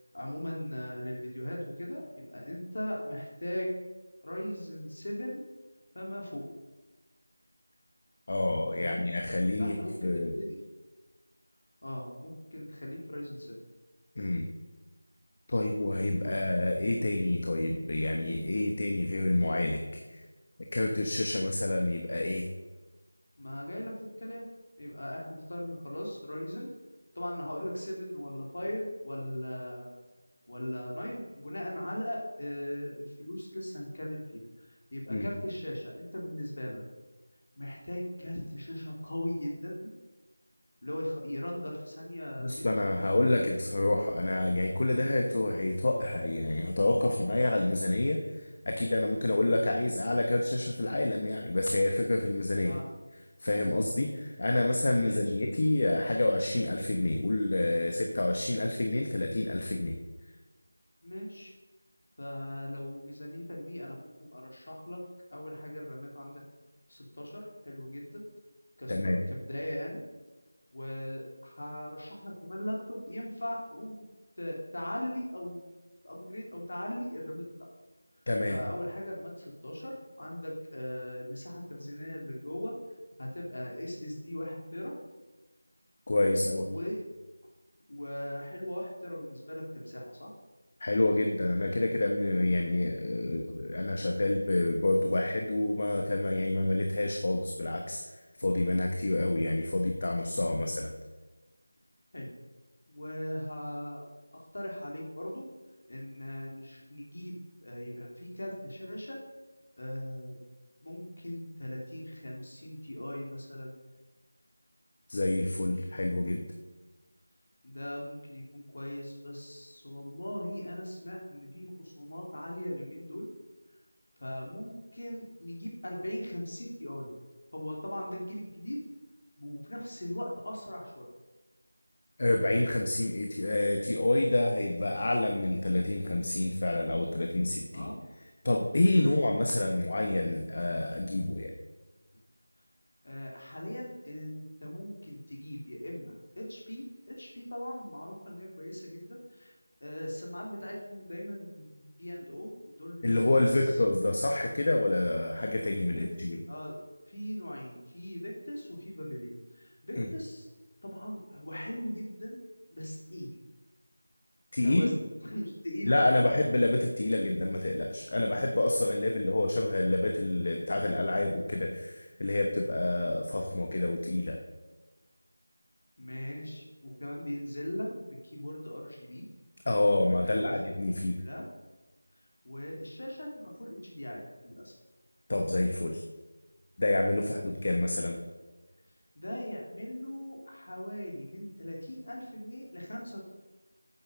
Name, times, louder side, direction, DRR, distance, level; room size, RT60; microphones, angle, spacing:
voice 1, 0.1-3.7 4.2-5.4 5.9-6.5 8.8-9.1 9.6-10.6 11.8-13.6 16.1-16.4 23.4-24.5 24.8-26.7 27.1-30.0 30.5-36.8 37.6-39.9 40.8-42.8 52.6-52.8 55.0-55.2 61.0-61.5 62.2-65.0 65.3-66.4 66.9-68.2 68.8-70.0 70.7-74.0 74.4-75.6 76.0-77.5 78.5-82.7 83.2-84.9 86.6-87.0 87.9-90.3 102.1-102.3 102.9-104.1 104.3-105.5 105.9-109.2 109.8-110.4 110.8-113.7 117.6-123.3 124.2-127.1 127.5-128.8 129.4-131.1 137.7-138.0 139.0-139.1 143.0-149.5 149.8-152.5 152.8-153.5 155.9-156.1 156.5-156.7 157.1-160.5 160.8-163.3 164.6-164.9 165.2-166.3 167.2-167.4 176.0-179.3 180.2-180.6 181.1-181.4 182.4-184.7 187.4-187.5 189.1-193.2, left 1 dB, 60° left, -2 dB, 3.2 m, -39 dB
voice 2, 8.3-10.3 14.2-14.5 15.5-20.2 20.7-22.5 35.1-35.3 42.4-52.8 53.4-60.0 68.9-69.2 78.3-78.6 86.1-86.7 90.8-101.0 115.1-116.4 132.2-137.9 138.4-141.5 153.0-156.4 159.9-160.1 164.5-164.9 165.9-174.4 179.6-181.2 185.3-186.0 186.8-188.2, left 2 dB, 40° left, 3 dB, 1.1 m, -28 dB
8.9 x 8.5 x 6.8 m, 1.2 s
figure-of-eight pair, 170°, 0 cm